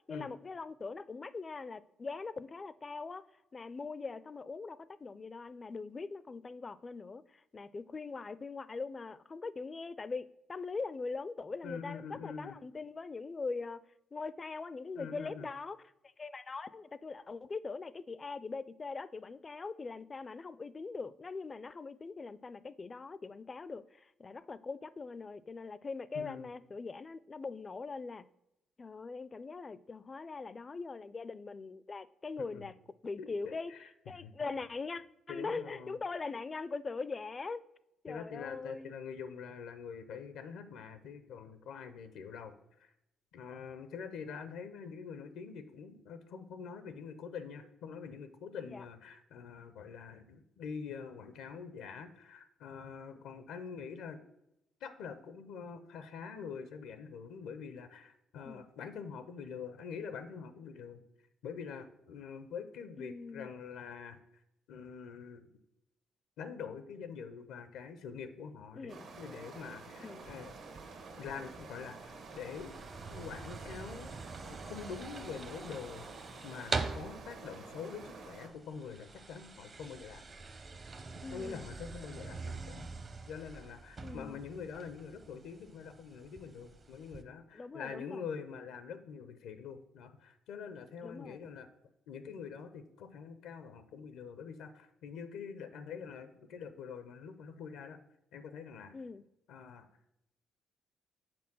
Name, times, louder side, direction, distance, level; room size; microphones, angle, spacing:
voice 1, 0.1-3.3 3.5-13.8 14.1-15.8 16.0-28.3 28.8-32.8 33.0-33.7 34.1-37.6 38.0-38.9 48.7-48.8 58.4-58.7 63.0-63.5 68.7-69.1 70.0-70.2 81.2-81.7 84.0-84.4 87.5-88.3 91.0-91.5 98.9-99.2, left 4 dB, 30° left, 0.4 m, -42 dB
voice 2, 11.6-12.6 14.9-15.5 26.1-26.5 32.4-32.7 33.2-33.9 34.2-34.3 35.3-36.0 38.1-42.5 42.8-42.9 43.3-54.2 54.8-61.0 61.4-64.2 64.7-65.5 66.4-70.6 71.2-72.7 73.1-76.1 76.4-80.2 81.3-82.9 83.3-91.7 92.1-98.0 98.3-98.9 99.5-99.9, left 6 dB, 90° left, 0.6 m, -45 dB
sound 1, 68.9-78.5, right 4 dB, 70° right, 1.3 m, -50 dB
sound 2, 70.2-87.2, right 4 dB, 40° right, 0.7 m, -45 dB
6.1 x 4.3 x 6.1 m
cardioid pair, 90°, 0 cm